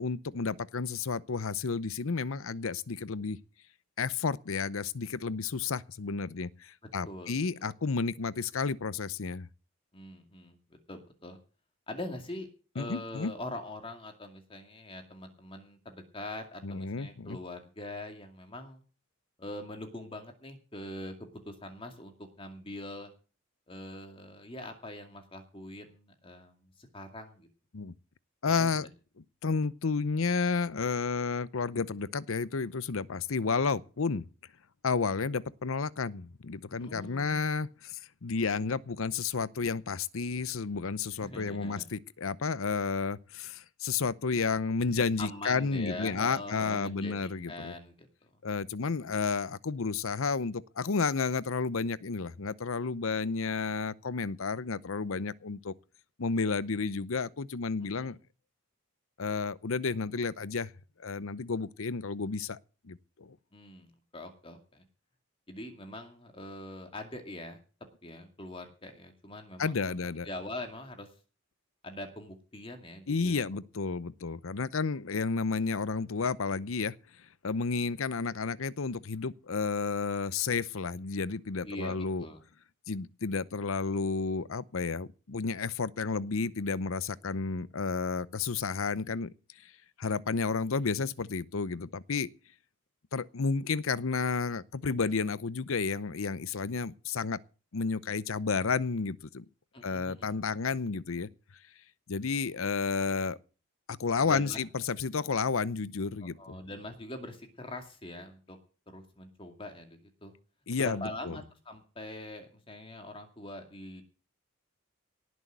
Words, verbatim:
untuk mendapatkan sesuatu hasil di sini memang agak sedikit lebih effort ya, agak sedikit lebih susah sebenarnya. Betul. Tapi aku menikmati sekali prosesnya. Mhm, betul betul. Ada nggak sih, Mhm eee, mhm. orang-orang atau misalnya ya teman-teman terdekat atau Mhm misalnya mhm. keluarga yang memang, eee, mendukung banget nih ke keputusan Mas untuk ngambil, eee, ya apa yang Mas lakuin, mmm, sekarang gitu? Mmm, Ada eee, nggak? tentunya, eee, keluarga terdekat ya itu itu sudah pasti walaupun awalnya dapat penolakan gitu kan karena Mmm. dianggap bukan sesuatu yang pasti, se bukan sesuatu yang memastik apa, eee, sesuatu yang Aman menjanjikan ya, gitu ya heeh, heeh, bener gitu. menjanjikan gitu. Eee, cuman, eee, aku berusaha untuk aku nggak nggak nggak terlalu banyak inilah, nggak terlalu banyak komentar, nggak terlalu banyak untuk membela diri juga, aku cuman bilang, Mhm. eee, "Udah deh nanti lihat aja, eee, nanti gue buktiin kalau gue bisa," gitu. Mmm, oke oke oke. Jadi memang, eee, ada ya, tetep ya keluarga ya, cuman memang Ada ada tetep ada. di awal memang harus ada pembuktian ya gitu ya. Iya betul betul, karena kan yang namanya orang tua apalagi ya, eee, menginginkan anak-anaknya itu untuk hidup, eee, safe lah, jadi tidak Iya terlalu betul. jid tidak terlalu apa ya, punya effort yang lebih, tidak merasakan, eee, kesusahan kan harapannya orang tua biasanya seperti itu gitu. Tapi ter mungkin karena kepribadian aku juga yang yang istilahnya sangat menyukai cabaran gitu, Mhm eee, mhm. tantangan gitu ya. Jadi, eee, aku Dan lawan Mas sih, persepsi itu aku lawan jujur gitu. heeh, dan Mas juga bersikeras ya untuk terus mencoba ya kayak gitu. Iya Berapa lama betul. tuh sampai misalnya orang tua di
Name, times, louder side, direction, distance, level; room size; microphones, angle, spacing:
voice 1, 0.0-3.4 4.0-9.5 12.8-13.3 16.6-17.4 27.7-27.9 28.4-28.9 29.4-34.3 34.8-47.7 48.4-55.7 56.2-58.2 59.2-60.7 61.0-62.6 62.8-63.4 69.6-70.3 73.1-76.9 77.4-82.2 82.9-89.3 89.6-89.7 90.0-92.3 93.1-97.4 97.7-99.5 99.8-101.3 102.1-103.4 103.9-106.5 110.7-111.4, left 4 dB, 75° left, 0.7 m, -31 dB
voice 2, 9.9-10.6 10.9-11.4 11.9-12.5 12.7-18.8 19.4-21.2 21.4-23.1 23.7-27.5 28.4-28.9 36.8-37.5 41.2-41.8 45.2-48.4 57.8-58.1 63.5-64.8 65.5-67.6 68.0-71.1 71.8-73.3 81.6-82.4 99.7-100.3 104.2-104.6 106.4-108.6 108.9-110.3 110.8-114.0, left 1 dB, 25° left, 2.3 m, -43 dB
18.5 x 6.3 x 8.0 m
head